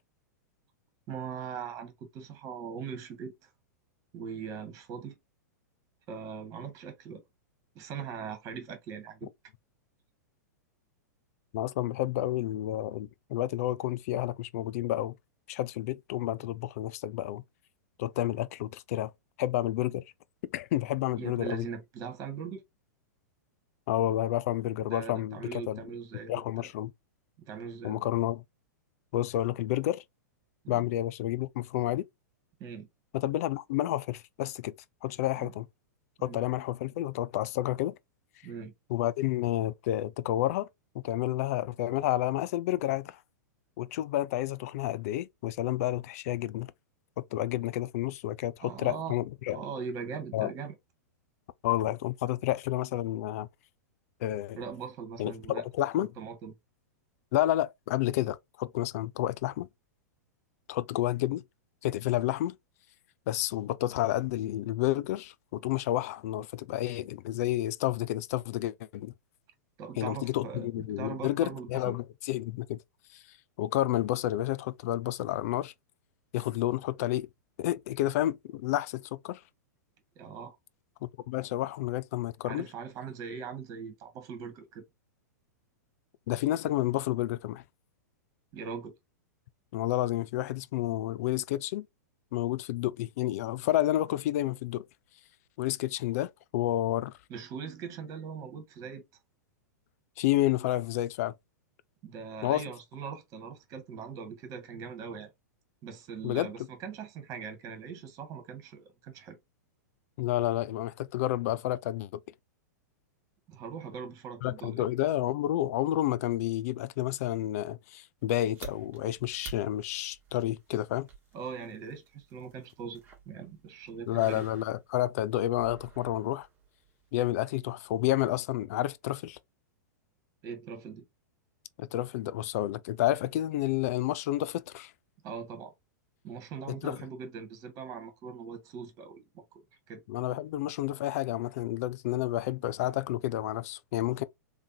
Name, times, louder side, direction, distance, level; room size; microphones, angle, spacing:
voice 1, 1.1-3.5 4.1-5.2 6.1-7.2 7.8-9.3 21.2-22.6 24.9-26.7 27.5-28.0 30.6-30.9 32.6-32.9 35.4-35.5 36.2-36.4 38.4-38.7 48.6-49.2 49.5-50.7 54.6-55.7 56.0-56.5 69.8-72.0 80.2-80.6 82.5-84.8 88.5-88.9 97.3-99.0 102.0-105.3 105.8-109.4 113.5-114.9 121.3-124.4 130.4-131.0 135.2-135.7 136.2-139.6 139.9-140.0, right 6 dB, 35° right, 1.7 m, -41 dB
voice 2, 11.5-15.1 15.5-17.4 18.0-19.1 19.4-20.0 20.5-21.7 23.9-25.8 26.3-26.9 27.8-28.4 29.1-30.0 30.7-32.1 33.1-34.7 35.0-35.7 36.2-37.9 38.9-40.7 40.9-43.2 43.8-46.7 47.3-49.6 50.3-50.5 51.6-53.5 54.2-54.6 55.2-56.1 57.3-59.7 60.7-61.4 61.8-62.6 63.3-69.1 70.0-72.8 73.1-73.2 73.6-75.7 76.3-77.3 77.6-79.4 81.0-82.7 86.3-87.6 89.7-91.9 92.3-94.8 95.6-97.1 100.2-101.3 102.4-102.6 106.2-106.5 110.2-112.2 114.4-121.1 124.1-126.5 127.1-129.4 131.8-134.9 136.7-137.0 140.1-144.2, left 14 dB, 55° left, 0.4 m, -30 dB
sound 1, 118.2-127.3, right 6 dB, 20° right, 1.6 m, -52 dB
3.5 x 3.3 x 2.8 m
hypercardioid pair, 110°, 10 cm